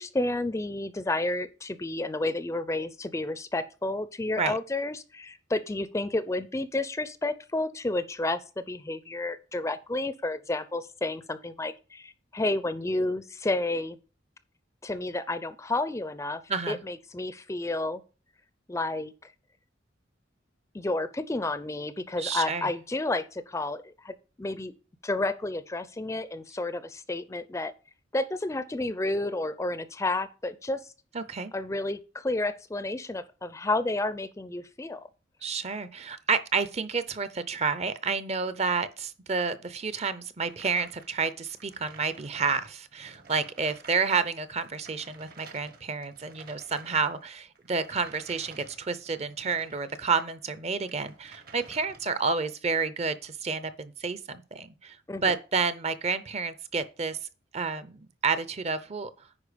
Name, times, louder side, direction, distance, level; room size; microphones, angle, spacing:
voice 1, 0.0-14.0 14.8-16.4 16.7-18.0 18.7-19.1 20.7-24.7 25.0-27.7 28.1-30.8 31.5-35.0 55.1-55.3, left 2 dB, 15° left, 0.4 m, -31 dB
voice 2, 22.2-22.7 31.1-31.5 35.4-55.0 55.2-57.2 57.5-59.1, right 5 dB, 35° right, 0.5 m, -30 dB
sound 1, 40.4-44.2 44.5-50.4 50.8-52.2, right 4 dB, 50° right, 1.0 m, -52 dB
9.8 x 4.4 x 5.0 m
head